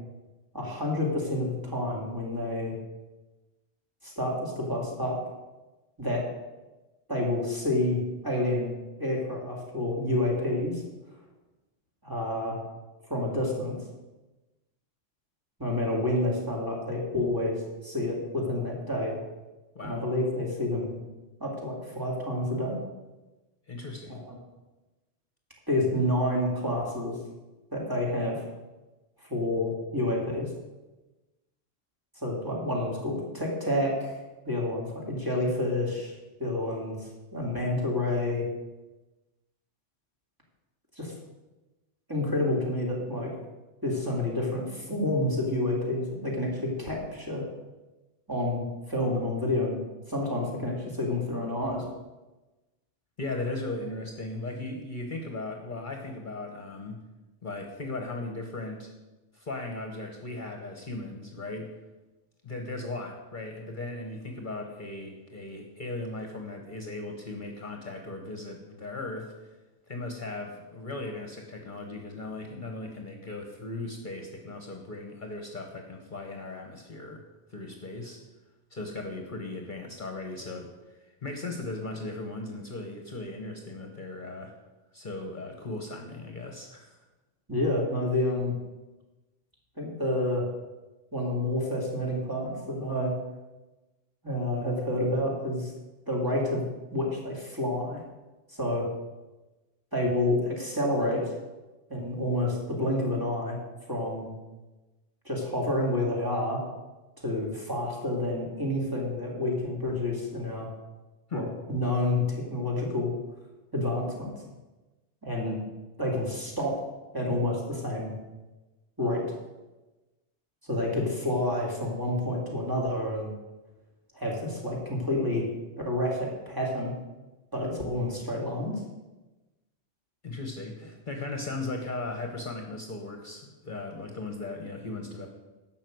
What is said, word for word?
one hundred percent of the time when they start this device up, that they will see alien aircraft or U A Ps uh, from a distance. No matter when they start it up, they always see it within that day. Wow. I believe they see them up to like five times a day. Interesting. Um, there's nine classes that they have for U A Ps. So like one of them's called Tic Tac, the other one's like a jellyfish, the other one's a manta ray. It's just incredible to me that like there's so many different forms of U A Ps that they can actually capture on film and on video. Sometimes they can actually see them with their own eyes. Yeah, that is really interesting. Like you, you think about, well, I think about, um, like, think about how many different flying objects we have as humans, right? There, there's a lot, right? But then if you think about a, a alien life form that is able to make contact or visit the Earth, they must have really advanced technology, because not only, not only can they go through space, they can also bring other stuff that can fly in our atmosphere through space. So it's got to be pretty advanced already. So it makes sense that there's a bunch of different ones, and it's really it's really interesting that they're uh, so uh, cool sounding, I guess. Yeah, no, the um, I think the one of the more fascinating parts that I uh, have heard about is the rate at which they fly. So they will accelerate in almost the blink of an eye from just hovering where they are to faster than anything that we can produce in our well, known technological advancements. And they can stop at almost the same rate. So they could fly from one point to another and have this like completely erratic pattern, but it's all in straight lines. Interesting. That kind of sounds like how a hypersonic missile works, uh, like the ones that you know humans develop.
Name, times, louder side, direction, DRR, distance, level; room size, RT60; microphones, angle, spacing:
voice 1, 0.5-2.7 4.0-5.2 6.0-6.2 7.1-8.0 8.2-8.7 9.0-10.8 12.0-12.6 13.1-13.8 15.6-17.6 17.8-19.1 19.8-21.0 21.4-22.8 24.1-24.4 25.7-27.1 27.7-28.4 29.3-30.5 32.2-34.2 34.5-36.1 36.4-37.0 37.3-38.4 41.0-41.1 42.1-43.3 43.8-47.4 48.3-49.8 50.1-51.8 87.5-88.5 89.8-90.4 91.1-93.1 94.2-95.7 96.1-96.6 96.9-98.0 98.6-98.9 99.9-101.3 101.9-103.6 103.9-104.3 105.2-106.6 107.2-110.7 111.3-113.1 113.7-114.3 115.2-115.6 116.0-116.8 117.1-118.1 119.0-119.2 120.6-123.3 124.1-125.4 125.8-126.9 127.5-128.8, left 1 dB, 15° right, -3 dB, 2.7 m, -29 dB
voice 2, 19.7-20.1 23.7-24.2 53.2-57.0 57.4-58.9 59.3-61.7 62.4-69.5 69.9-77.2 77.5-78.2 78.7-84.5 84.9-87.0 111.3-111.5 130.2-135.3, left 2 dB, 45° left, 3 dB, 1.3 m, -37 dB
11.5 x 5.8 x 7.8 m, 1.1 s
omnidirectional pair, 1.2 m